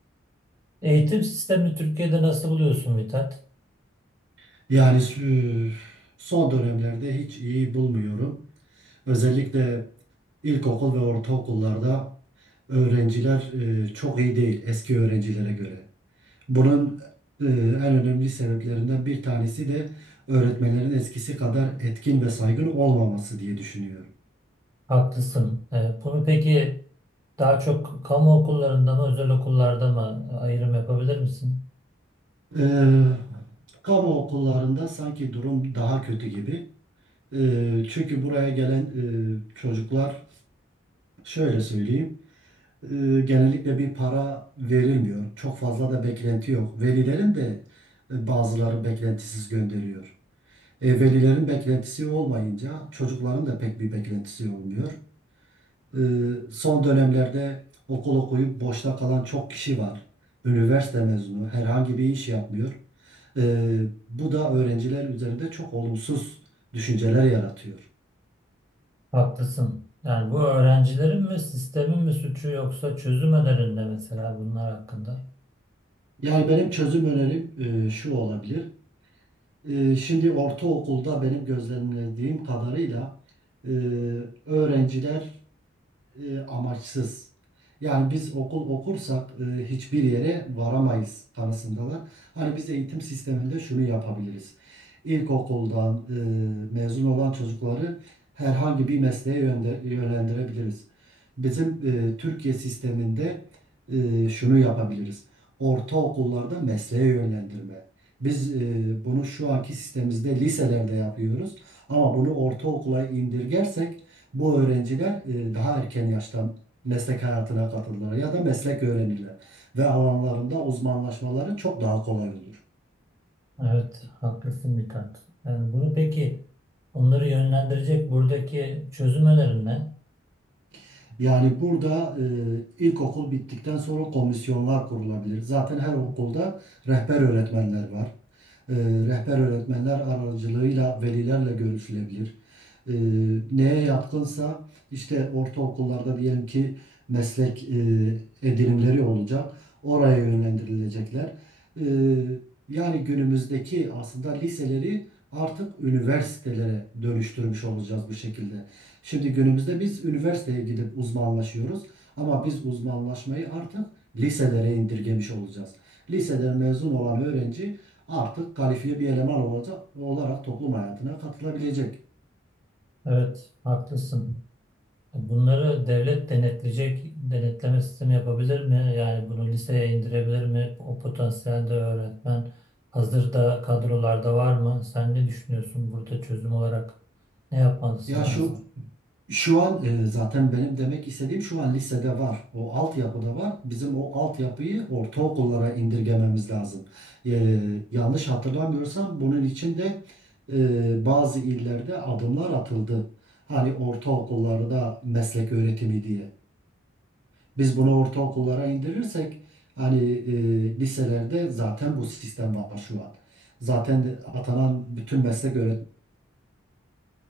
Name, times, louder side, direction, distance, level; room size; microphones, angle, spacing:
voice 1, 0.8-3.4 24.9-26.8 27.4-31.7 69.1-75.3 123.6-125.1 125.4-126.4 126.9-129.9 173.0-174.4 175.1-182.5 182.9-186.9 187.5-188.6, left 1 dB, 15° right, 1.1 m, -23 dB
voice 2, 4.4-8.5 8.8-9.9 10.4-12.1 12.7-15.8 16.5-17.1 17.4-24.1 32.5-33.4 33.8-36.7 37.3-40.2 41.2-42.2 42.8-47.6 48.1-50.1 50.8-55.0 55.9-60.0 60.4-62.8 63.1-66.4 66.7-67.8 76.2-78.7 79.6-83.1 83.6-85.4 86.1-87.2 87.8-98.0 98.4-100.8 101.4-103.4 103.9-105.2 105.6-107.8 108.2-116.5 116.8-122.6 130.7-138.1 138.4-144.6 144.9-149.6 149.8-151.4 151.8-152.4 152.7-155.0 155.3-161.9 162.2-163.9 164.1-167.8 168.1-172.0 188.1-188.9 189.3-200.2 200.5-203.1 203.5-206.3 207.6-209.4 209.8-213.1 213.6-215.8, right 2 dB, 70° right, 0.8 m, -25 dB
4.1 x 2.9 x 3.1 m
head